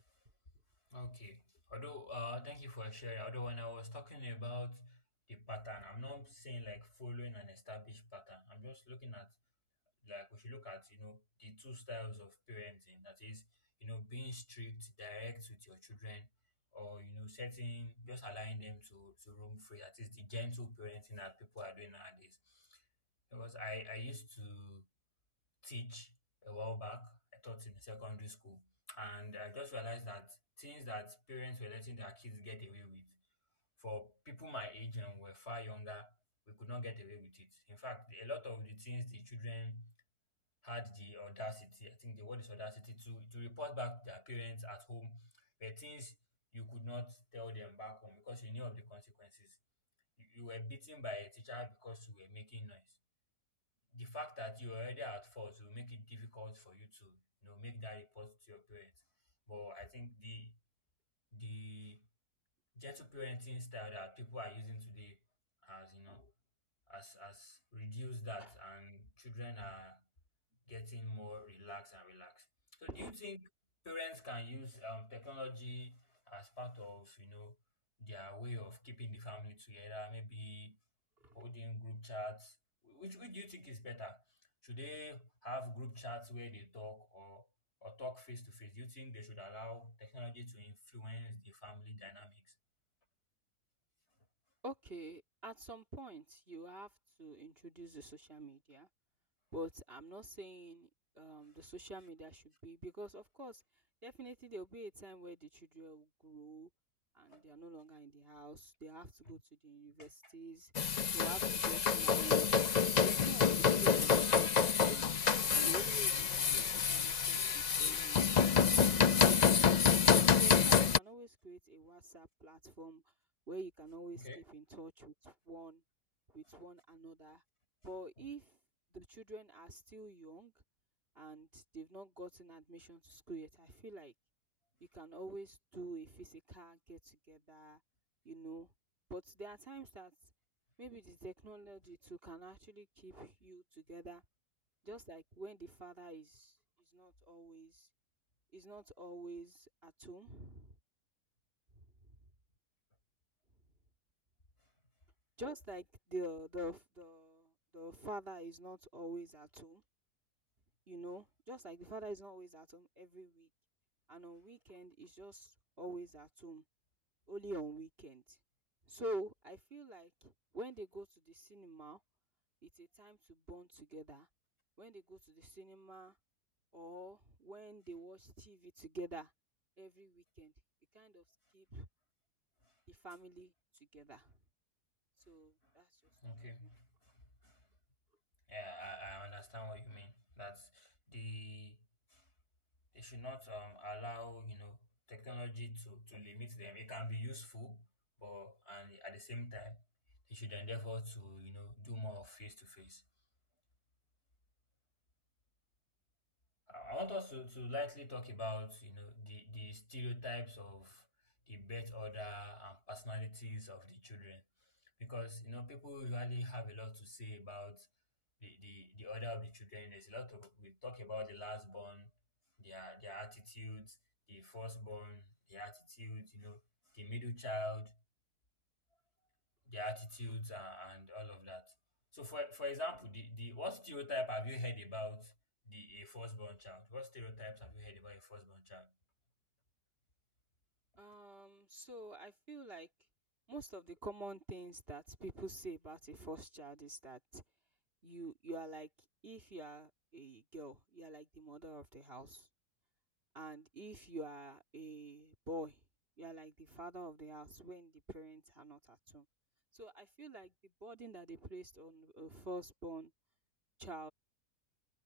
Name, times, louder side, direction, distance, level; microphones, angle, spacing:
voice 1, 0.9-5.0 5.3-9.3 10.0-13.5 13.8-16.3 16.7-22.8 23.3-24.9 25.6-26.2 26.4-33.2 33.8-36.1 36.5-39.9 40.6-46.2 46.5-49.6 50.2-52.9 53.9-58.9 59.5-60.6 61.3-62.1 62.8-65.2 65.6-66.3 66.9-70.0 70.7-72.5 72.7-73.5 73.8-77.6 78.0-80.8 81.3-82.6 82.8-84.4 84.6-87.5 87.8-92.5 107.3-107.5 109.2-109.4 109.9-110.3 116.5-116.9 124.1-124.4 128.2-128.3 182.6-182.7 185.6-185.7 186.1-187.6 188.5-191.8 192.1-192.3 192.9-194.8 195.1-197.9 198.2-199.8 200.3-203.0 206.7-211.1 211.5-214.7 215.0-217.9 218.4-222.1 222.6-224.0 224.3-226.6 226.9-228.0 229.7-231.7 232.1-235.3 235.7-238.9, left 1 dB, 40° left, 5.6 m, -46 dB
voice 2, 94.6-96.9 97.2-98.9 99.5-100.9 101.1-103.6 104.0-106.7 107.1-110.7 111.1-112.6 113.0-115.1 115.5-118.3 118.9-123.0 123.5-125.8 126.3-127.4 127.8-128.6 128.9-130.5 131.1-134.1 134.9-137.8 138.2-138.7 139.1-140.1 140.8-144.2 144.8-146.6 146.9-147.9 148.5-150.7 151.8-151.9 155.4-159.8 160.9-163.5 164.1-166.6 167.3-168.4 168.9-172.0 172.6-174.3 174.8-176.2 176.7-179.3 179.8-180.5 180.9-181.2 181.5-181.9 182.9-183.5 183.9-184.3 185.3-186.0 186.4-186.5 241.0-242.9 243.5-247.4 248.0-248.9 249.2-252.5 253.3-255.8 256.2-259.2 259.7-263.1 263.8-264.1, right 1 dB, 35° right, 3.4 m, -48 dB
sound 1, 110.7-121.0, left 7 dB, 60° left, 0.4 m, -28 dB
omnidirectional pair, 1.7 m